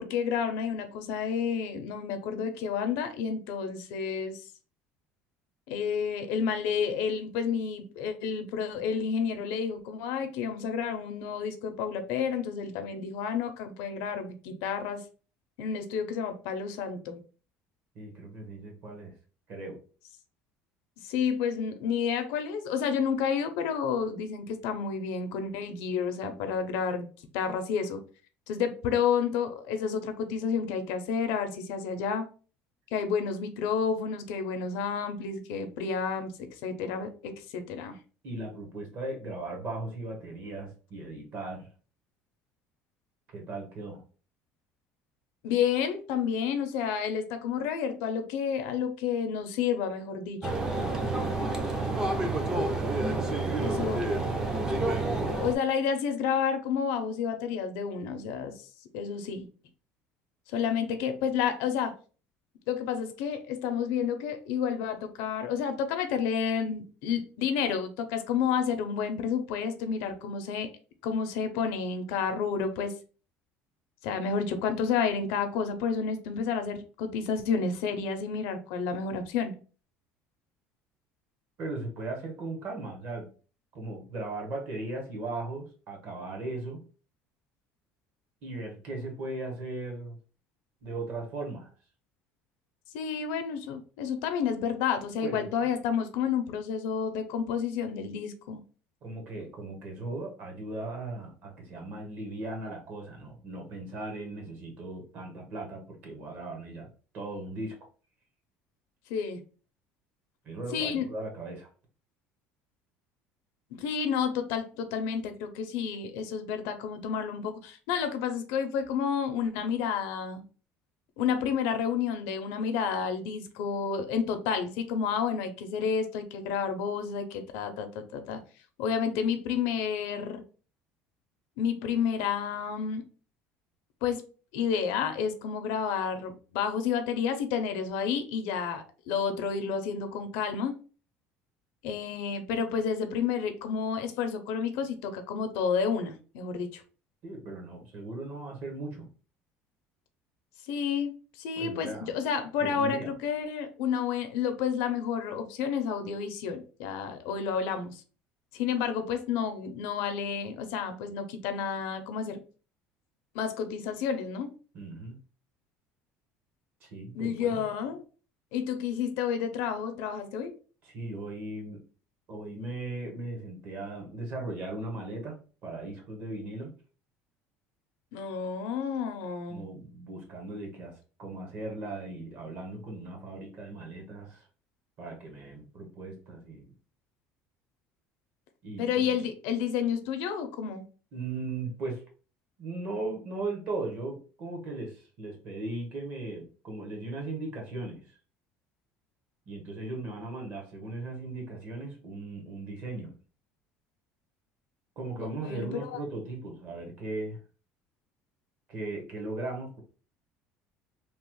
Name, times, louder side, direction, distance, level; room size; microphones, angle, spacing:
voice 1, 0.0-4.4 5.7-15.0 15.6-17.2 21.0-27.1 27.3-28.0 28.5-32.3 32.9-38.0 45.4-50.5 53.6-54.0 55.3-58.7 58.9-59.5 60.5-61.9 62.7-70.7 71.0-72.9 74.0-79.5 92.9-98.6 109.1-109.4 110.7-111.1 113.7-120.4 121.2-128.4 128.8-130.4 131.6-133.0 134.0-134.2 134.5-140.7 141.8-146.8 150.6-158.0 158.5-162.4 163.3-164.5 167.1-168.0 168.5-170.5 178.1-179.7 188.8-190.8 205.2-206.0, left 7 dB, 80° left, 0.5 m, -30 dB
voice 2, 17.9-19.1 19.5-19.8 38.2-41.7 43.3-44.0 53.4-53.9 81.6-83.3 83.7-86.8 88.4-90.2 90.8-91.7 95.2-95.5 99.0-106.9 107.1-107.8 110.4-111.7 147.2-149.1 151.6-152.1 152.6-153.1 164.7-165.2 166.8-167.6 170.8-171.8 172.3-176.7 179.5-184.5 185.0-186.7 188.6-189.1 191.1-192.0 192.6-198.2 199.5-203.1 205.0-207.4 208.7-209.8, right 2 dB, 40° right, 0.9 m, -38 dB
sound 1, 50.4-55.5, right 2 dB, 15° right, 0.4 m, -29 dB
2.9 x 2.0 x 2.9 m
cardioid pair, 175°, 4 cm